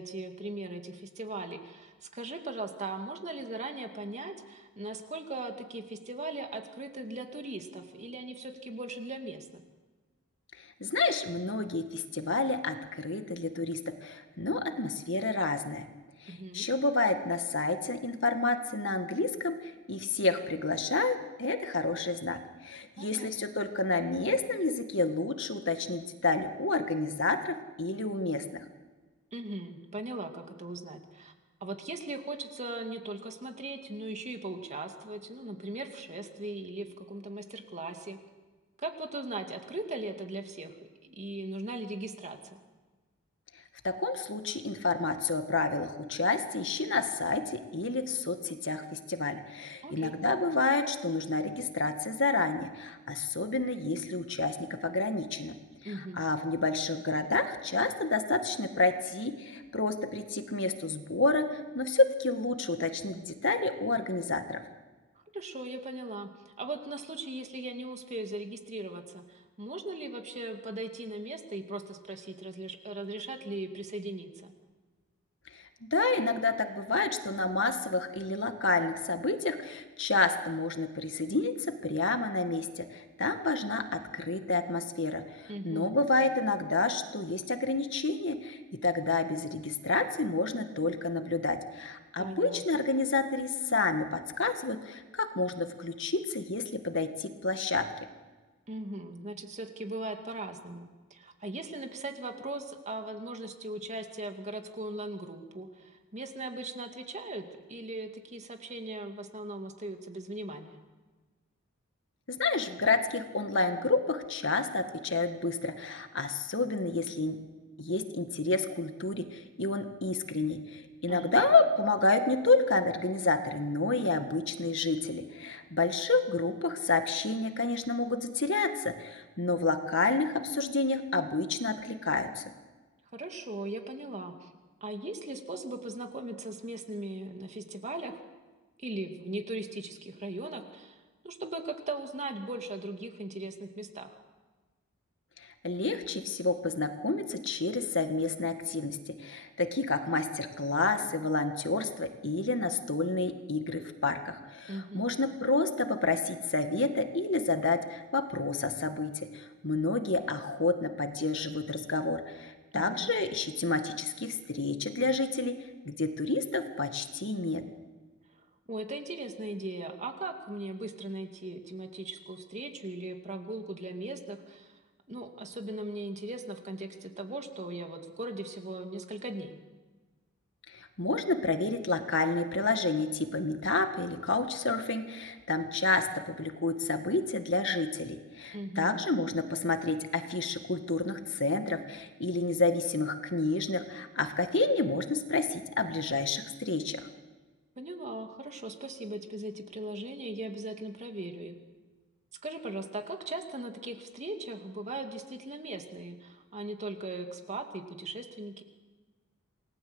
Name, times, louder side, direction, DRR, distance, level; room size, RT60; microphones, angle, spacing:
voice 1, 0.0-9.6 16.3-16.7 23.0-23.5 29.3-31.3 31.6-38.2 38.8-40.8 41.0-42.6 49.8-50.2 55.8-56.2 65.3-66.3 66.6-74.5 85.5-86.0 92.2-92.8 98.7-110.8 121.1-121.5 133.1-134.5 134.8-138.2 138.8-144.1 154.7-155.1 162.7-163.1 168.7-174.8 175.1-179.6 188.5-189.0 197.8-201.6 202.4-208.6, right 2 dB, 35° right, 5 dB, 2.3 m, -39 dB
voice 2, 10.8-15.8 16.2-19.5 19.9-28.6 43.8-55.5 55.8-64.6 75.9-97.8 112.3-117.4 117.8-132.4 145.6-165.5 165.8-167.6 180.7-197.1, left 3 dB, 60° left, 7 dB, 1.9 m, -29 dB
28.0 x 20.0 x 8.0 m, 1.3 s
head